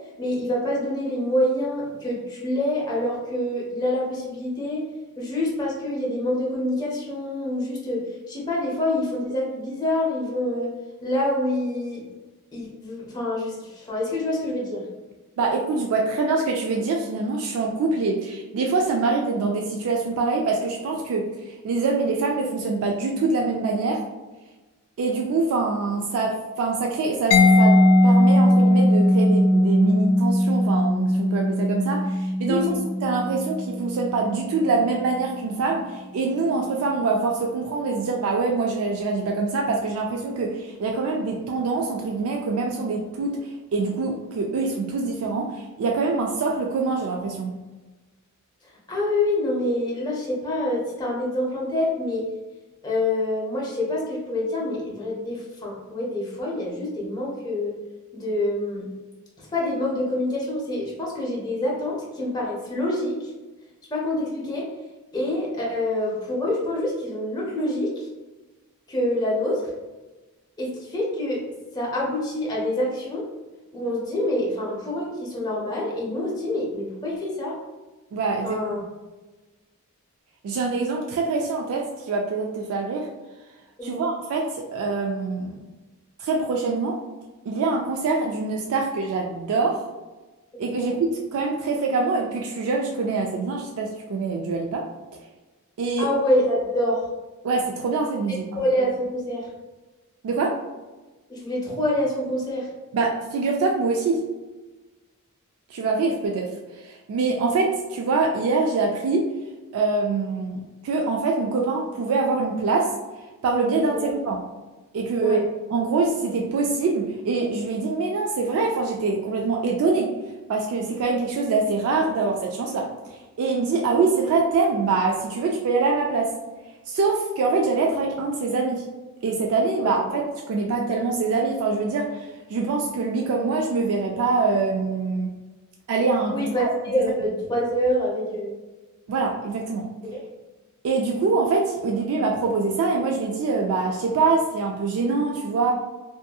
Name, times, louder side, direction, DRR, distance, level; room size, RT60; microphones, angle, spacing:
voice 1, 0.2-4.9 5.2-10.7 11.0-12.0 12.5-14.8 32.5-32.8 48.9-52.3 52.8-57.7 58.1-58.9 59.4-63.3 63.9-64.7 65.1-67.9 68.9-69.7 70.6-71.4 71.7-73.3 73.7-77.5 78.4-78.8 83.8-84.1 90.5-91.0 96.0-97.0 98.5-99.5 101.3-102.7 113.9-114.1 115.2-115.4 129.8-130.2 136.3-138.5 140.1-140.2, left 1 dB, 20° left, -4 dB, 0.6 m, -26 dB
voice 2, 15.4-24.0 25.0-27.8 28.0-32.7 33.0-47.5 78.1-78.6 80.4-83.1 83.8-85.6 86.2-87.0 87.5-89.8 90.6-94.8 95.8-96.1 97.4-98.6 100.2-100.6 102.9-104.2 105.7-106.5 106.8-109.3 109.7-112.9 113.4-114.0 114.3-114.4 114.9-115.4 115.7-120.1 120.5-122.9 123.4-126.3 126.9-128.8 129.2-135.3 135.9-136.7 137.0-137.1 139.1-139.9 140.8-145.7, right 4 dB, 70° right, 1 dB, 0.3 m, -24 dB
Mallet percussion, 27.3-34.8, left 1 dB, 90° left, 0.4 m, -19 dB
2.6 x 2.5 x 2.3 m, 1.2 s
head